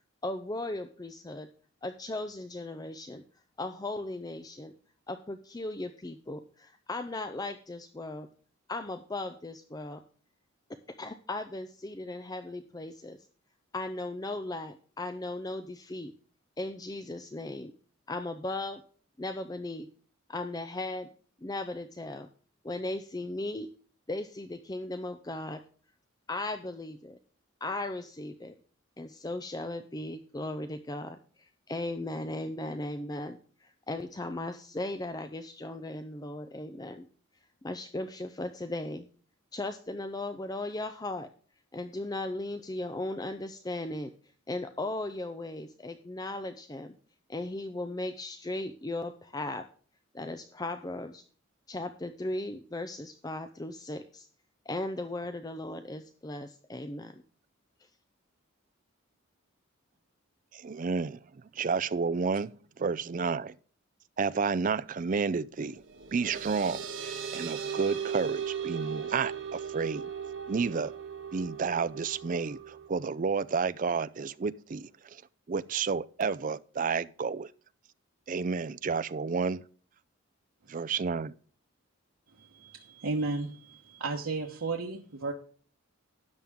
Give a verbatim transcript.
a royal priesthood, a chosen generation, a holy nation, a peculiar people. I'm not like this world. I'm above this world. I've been seated in heavenly places. I know no lack. I know no defeat. In Jesus' name, I'm above, never beneath. I'm the head, never the tail. When they see me, they see the kingdom of God. I believe it. I receive it. And so shall it be. Glory to God. Amen, amen, amen. Every time I say that, I get stronger in the Lord. Amen. My scripture for today. Trust in the Lord with all your heart and do not lean to your own understanding. In all your ways, acknowledge him and he will make straight your path. That is Proverbs chapter three, verses five through six. And the word of the Lord is blessed. Amen. Amen. Joshua one, verse nine. Have I not commanded thee? Be strong and of good courage. Be not afraid, neither be thou dismayed, for the Lord thy God is with thee, whatsoever thou goest. Amen. Joshua one, verse nine. Amen. Isaiah forty, verse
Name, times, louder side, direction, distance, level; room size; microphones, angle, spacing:
voice 1, 0.2-1.5 1.8-3.2 3.6-4.7 5.1-8.3 8.7-10.0 11.0-13.3 13.7-16.1 16.6-17.7 18.1-18.8 19.2-19.9 20.3-21.1 21.4-22.3 22.6-23.7 24.1-25.6 26.3-27.2 27.6-28.6 29.0-37.1 37.6-39.1 39.5-41.3 41.7-44.1 44.5-46.9 47.3-49.7 50.1-51.2 51.7-54.3 54.7-57.2, left 2 dB, 20° left, 0.5 m, -37 dB
voice 2, 60.5-63.6 64.2-65.8 66.1-70.1 70.5-70.9 71.3-75.2 75.5-77.5 78.3-79.6 80.7-81.3, right 5 dB, 40° right, 0.4 m, -31 dB
sound 1, 65.7-72.9, right 7 dB, 60° right, 1.5 m, -38 dB
voice 3, 82.4-85.3, right 3 dB, 90° right, 1.2 m, -34 dB
12.5 x 9.0 x 3.6 m
head